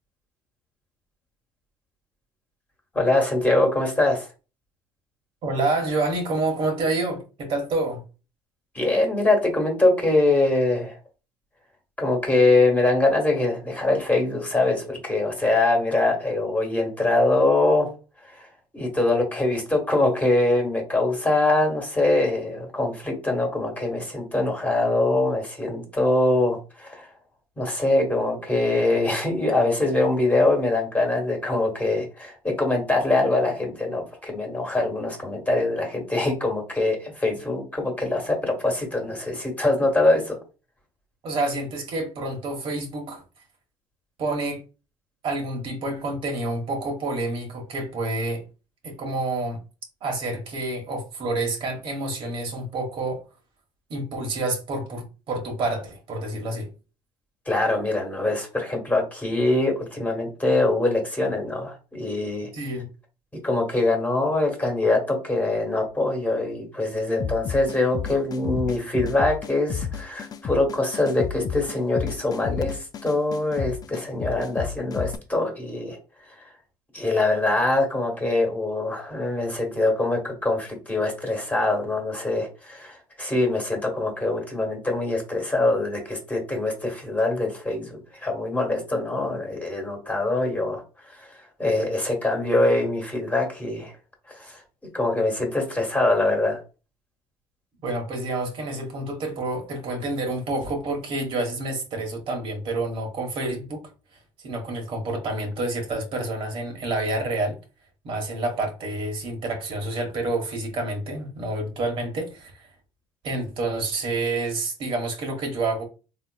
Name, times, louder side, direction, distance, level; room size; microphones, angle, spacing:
voice 1, 2.9-4.3 8.7-10.9 12.0-17.9 18.4-18.5 18.7-27.1 27.6-40.4 57.5-62.5 63.4-76.0 76.9-90.8 91.6-93.9 94.3-94.6 94.9-96.6, left 2 dB, 15° left, 1.5 m, -23 dB
voice 2, 5.4-8.0 41.2-43.2 44.2-44.6 45.2-48.5 48.8-49.6 50.0-53.2 53.9-56.7 62.5-62.9 97.8-103.8 104.4-107.5 108.0-112.7 113.2-115.8, right 2 dB, 55° right, 1.2 m, -28 dB
sound 1, 67.2-75.2, left 7 dB, 35° left, 0.4 m, -32 dB
3.6 x 2.9 x 2.2 m
supercardioid pair, 85°, 11 cm